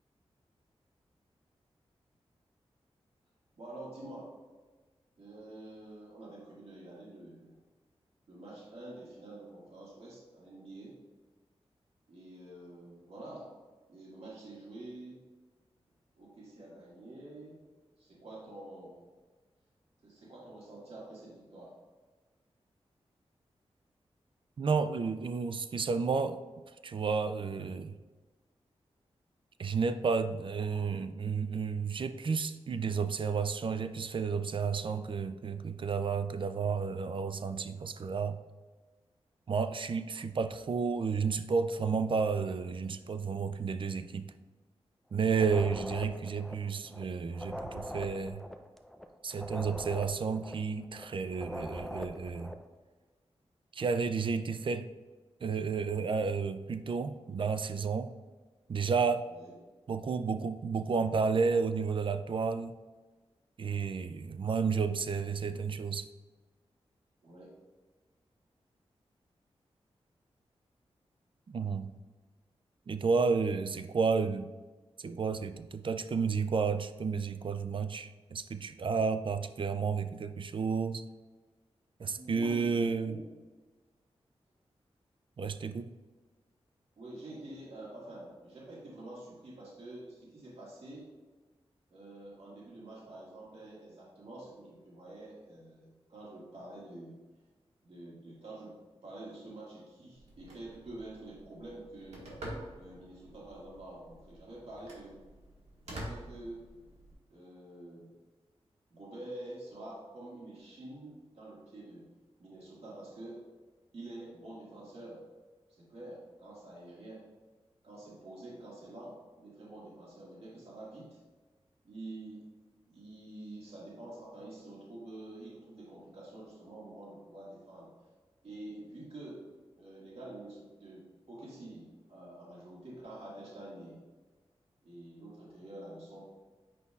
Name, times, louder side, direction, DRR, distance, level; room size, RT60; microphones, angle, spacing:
voice 1, 3.6-4.3 5.2-7.6 8.3-10.9 12.1-13.5 13.9-15.2 16.2-17.6 18.0-19.1 20.0-21.8 59.3-59.5 67.2-67.5 82.0-82.8 83.0-83.2 87.0-91.1 91.9-97.1 97.8-98.8 99.0-102.3 102.7-105.2 105.9-106.7 107.3-108.1 108.9-112.0 112.4-113.4 113.9-115.2 115.8-117.3 117.8-121.2 121.8-122.4 122.9-127.9 128.4-129.4 129.7-134.0 134.8-136.3, right 2 dB, 70° right, -6 dB, 1.9 m, -47 dB
voice 2, 24.6-26.4 26.8-28.0 29.6-38.4 39.5-44.3 45.1-48.4 49.2-52.5 53.7-54.9 55.4-58.1 58.7-59.3 59.9-62.7 63.6-66.1 71.5-71.9 72.9-74.5 75.0-81.0 82.0-83.2 85.4-85.9, right 5 dB, 50° right, 10 dB, 0.4 m, -31 dB
sound 1, 45.3-52.7, equal, ahead, 0.5 m, -42 dB
Telephone, 100.2-107.1, right 1 dB, 85° right, 1.8 m, -47 dB
8.4 x 5.3 x 2.4 m, 1.3 s
wide cardioid pair, 75°, 11 cm